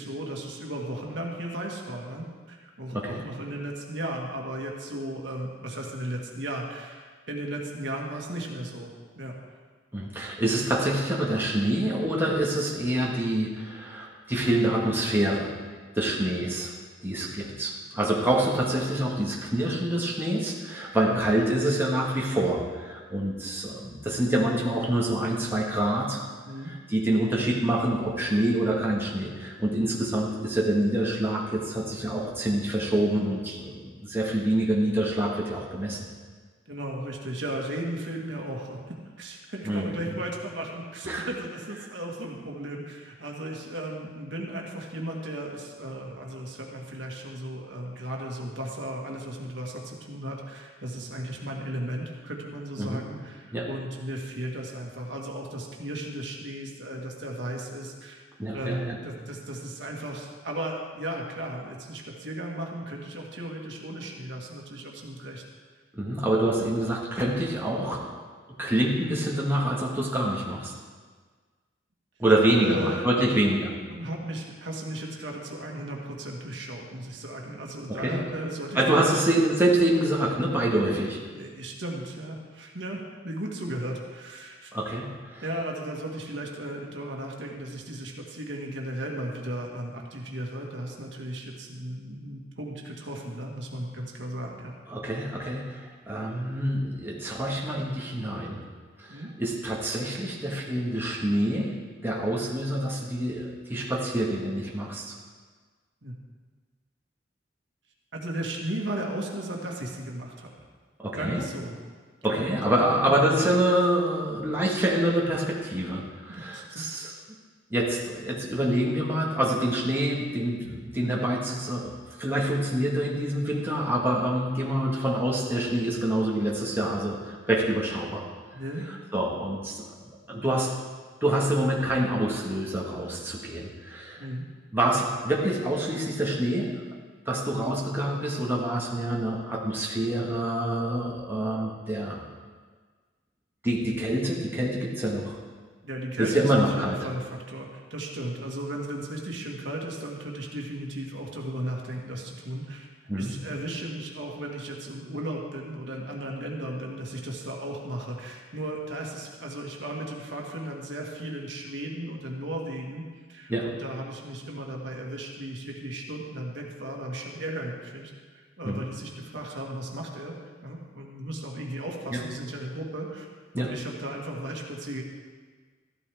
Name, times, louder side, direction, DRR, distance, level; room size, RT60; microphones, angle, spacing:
voice 1, 0.0-9.4 17.2-17.5 21.1-21.7 26.4-26.7 36.7-58.2 58.5-65.4 72.6-73.4 73.9-79.2 80.7-81.0 81.3-84.7 85.4-94.7 99.1-99.3 106.0-106.2 108.1-110.5 111.2-111.8 112.3-112.4 112.8-113.5 116.3-116.9 128.5-128.9 134.2-134.4 145.8-152.9 153.2-163.0 163.3-168.1 168.6-170.4 170.6-173.3 173.6-175.0, right 1 dB, 75° right, -1 dB, 1.8 m, -35 dB
voice 2, 2.9-3.2 9.9-15.5 15.9-16.7 17.0-26.2 26.7-36.0 39.7-39.9 41.1-41.2 52.8-53.0 53.5-53.7 58.4-59.0 65.9-68.1 68.6-70.7 72.2-73.7 77.9-78.2 78.8-81.2 84.7-85.4 94.9-98.6 99.0-101.7 102.0-105.2 111.0-111.5 112.2-117.1 117.7-121.9 122.2-128.2 129.1-129.8 130.3-130.7 131.2-134.3 134.7-136.7 137.3-142.2 143.6-145.4 146.2-147.0 153.1-153.3 163.5-163.7 168.6-168.9 172.1-172.2 173.5-173.7, right 1 dB, 10° right, -3 dB, 1.6 m, -26 dB
14.0 x 12.5 x 3.5 m, 1.5 s
head